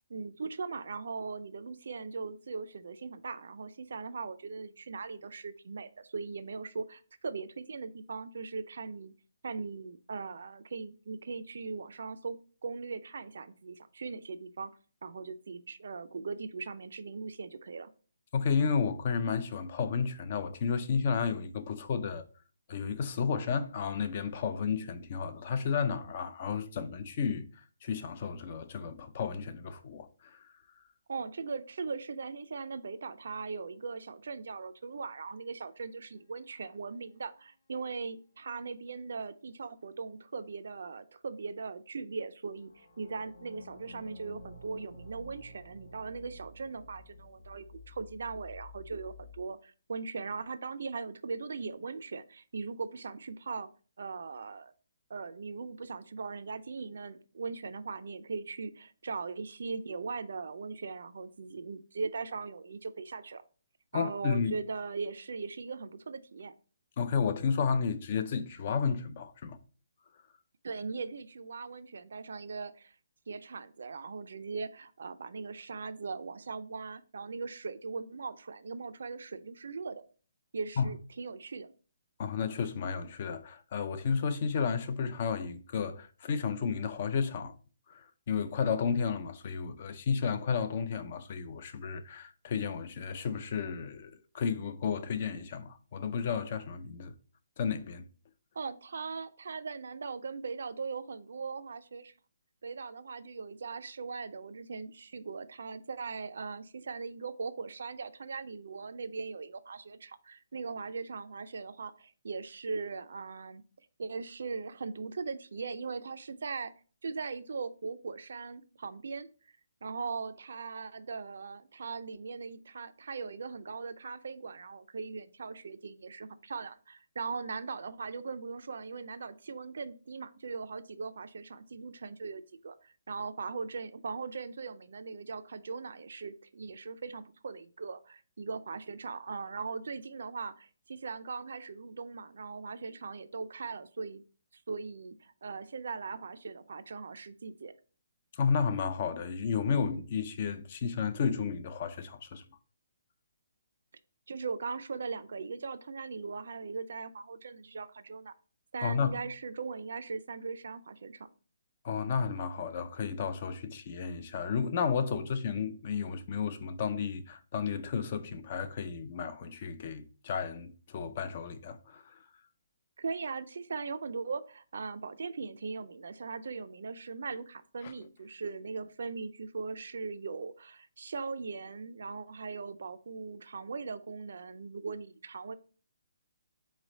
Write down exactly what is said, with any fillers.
嗯，租车嘛，然后你的路线就自由选择性很大。然后新西兰的话，我觉得去哪里都是挺美的，所以也没有说特别推荐的地方，就是看你看你呃，可以你可以去网上搜攻略看一下你自己想去哪些地方，然后就自己制呃谷歌地图上面制定路线就可以了。OK，因为我个人蛮喜欢泡温泉的，我听说新西兰有一个不错的，呃有一个死火山，然后那边泡温泉挺好的。它是在哪儿啊？然后怎么去去享受这个这个泡泡温泉这个服务啊？哦，这个这个是在新西兰的北岛，它有一个小镇叫 Rotorua，然后那个小镇就是以温泉闻名的，因为它那边的地壳活动特别的特别的剧烈，所以你在那个小镇上面就有很多有名的温泉。你到了那个小镇的话，就能闻到一股臭鸡蛋味，然后就有很多温泉，然后它当地还有特别多的野温泉。你如果不想去泡，呃。呃，你如果不想去泡人家经营的温泉的话，你也可以去找一些野外的温泉，然后自己你直接带上泳衣就可以下去了。然哦，后我觉嗯得也是也是一个很不错的体验。，OK，我听说还可以直接自己去挖温泉泡，是吗？对，你也可以去挖温泉，带上一个铁铲子，然后直接呃把那个沙子往下挖，然后那个水就会冒出来，那个冒出来的水就是热的，也是哦挺有趣的。哦，那确实蛮有趣的。呃，我听说新西兰是不是还有一个非常著名的滑雪场？因为快到冬天了嘛，所以我呃，新西兰快到冬天了嘛，所以我是不是推荐我去？是不是可以给我给我推荐一下嘛？我都不知道叫什么名字，在哪边？哦，它它在南岛跟北岛都有很多滑雪场。北岛的话就有一家室外的，我之前去过，它在呃新西兰的一个活火山叫汤加里罗那边有一个滑雪场。那个滑雪场滑雪的话也是啊、呃也是很独特的体验，因为它是在就在一座活火山旁边，然后它的它里面的一它它有一个很高的咖啡馆，然后可以远眺雪景，也是很漂亮的。然后南岛的话就更不用说了，因为南岛气温更低嘛，就有好几个滑雪场，基督城就有几个，然后皇后镇皇后镇最有名的那个叫 Cajuna，也是也是非常不错的一个一个滑雪场啊、嗯。然后最近的话，新西兰刚刚开始入冬嘛，然后滑雪场也都开了，所以所以呃现在来滑雪的话正好是季节。哦，那还蛮好的。有没有一些新西兰最著名的滑雪场是什么？就是我刚刚说的两个，一个叫汤加里罗，还有一个在皇后镇的就叫 Cajuna，哦，三应那该是中文应该是三锥山滑雪场。哦，那还蛮好的，可以到时候去体验一下。如果那我走之前有没有什么当地当地的特色品牌可以买回去给家人做伴手礼啊？可以啊，新西兰有很多啊、呃保健品也挺有名的，像它最有名的是麦卢卡蜂蜜，就是那个蜂蜜据说是有消炎，然后还有保护肠胃的功能。如果你肠胃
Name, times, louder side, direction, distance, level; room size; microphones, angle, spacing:
voice 1, 0.1-9.1 9.4-12.4 12.6-14.7 15.0-17.9 31.1-53.7 54.0-54.7 55.1-63.4 63.9-66.5 70.6-72.9 73.3-80.0 80.5-81.7 98.6-102.1 102.6-113.6 114.0-116.7 117.0-119.3 119.8-144.2 144.5-147.7 154.3-158.3 158.7-161.3 173.0-185.5, right 4 dB, 65° right, 0.4 m, -39 dB
voice 2, 18.3-22.2 22.7-27.4 27.8-30.5 63.9-64.6 67.0-69.6 80.8-80.9 82.2-87.5 87.9-97.1 97.6-98.0 148.4-152.4 158.8-159.2 161.8-172.2 177.8-177.9, left 6 dB, 35° left, 0.4 m, -32 dB
sound 1, 36.1-37.3 42.5-49.4, left 1 dB, 80° left, 1.1 m, -51 dB
4.0 x 3.2 x 3.9 m
hypercardioid pair, 170°, 0 cm